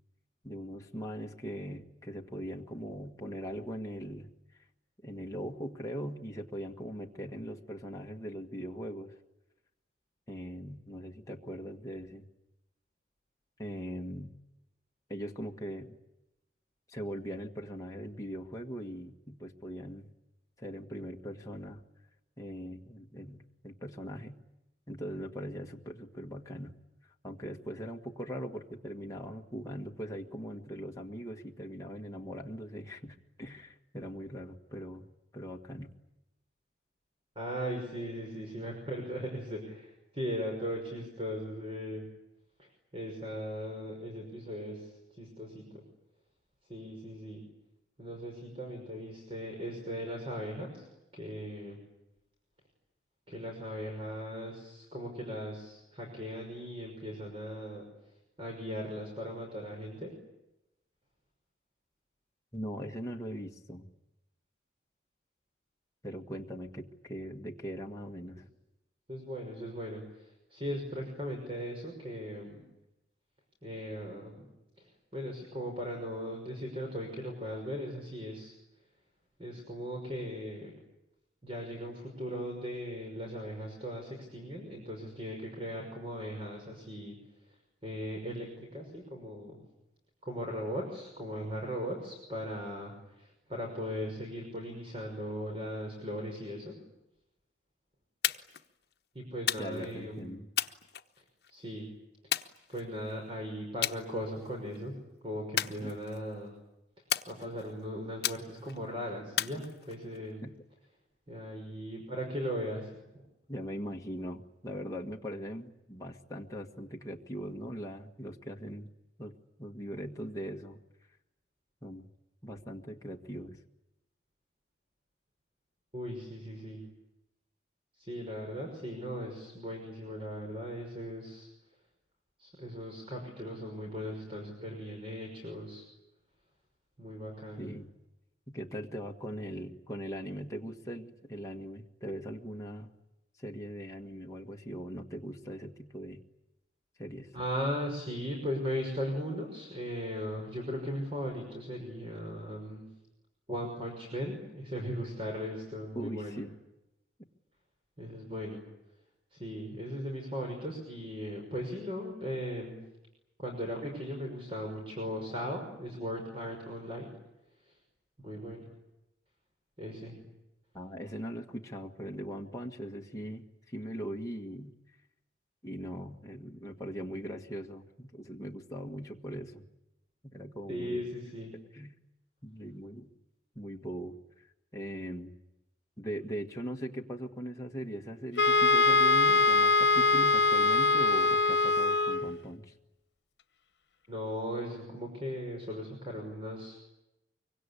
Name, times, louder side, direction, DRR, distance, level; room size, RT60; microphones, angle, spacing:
voice 1, 0.4-4.6 5.0-9.2 10.3-12.3 13.6-14.3 15.1-16.0 16.9-20.1 20.6-21.8 22.4-24.4 24.9-26.7 27.2-35.1 35.3-35.9 62.5-63.9 66.0-68.5 99.6-100.5 105.8-106.0 110.4-110.5 113.5-118.9 119.2-119.3 119.6-120.8 121.8-122.1 122.4-123.6 137.6-137.9 138.5-142.9 143.4-146.2 147.0-147.3 155.9-156.5 170.7-175.0 175.6-179.7 180.3-181.0 181.7-182.0 182.4-183.1 183.5-185.3 186.0-192.7, equal, 20° left, 0 dB, 1.6 m, -40 dB
voice 2, 37.4-42.0 42.6-44.9 45.2-45.8 46.7-47.4 48.0-50.9 51.1-51.8 53.3-57.9 58.4-60.1 69.1-72.6 73.6-74.4 74.8-74.9 75.1-78.5 79.4-80.7 81.4-87.2 87.8-89.6 90.2-96.8 99.1-100.3 101.5-101.9 102.7-105.0 105.2-106.5 107.3-110.4 111.3-112.9 125.9-126.8 128.0-131.5 132.4-135.8 137.0-137.7 147.3-152.9 153.5-156.4 158.0-158.6 159.3-162.8 163.4-167.1 167.7-167.8 168.2-168.7 169.8-170.2 180.7-181.5 194.1-196.8, equal, 30° right, 1 dB, 5.9 m, -38 dB
sound 1, 98.2-98.7 99.5-99.9 100.6-101.5 102.3-103.1 103.8-104.0 104.4-104.8 105.6-106.3 107.1-107.7 108.2-108.8 109.4-110.2, left 10 dB, 65° left, 1.1 m, -34 dB
Wind instrument woodwind instrument, 188.4-192.4, left 3 dB, 85° left, 1.1 m, -23 dB
24.5 x 24.5 x 10.0 m, 0.91 s
head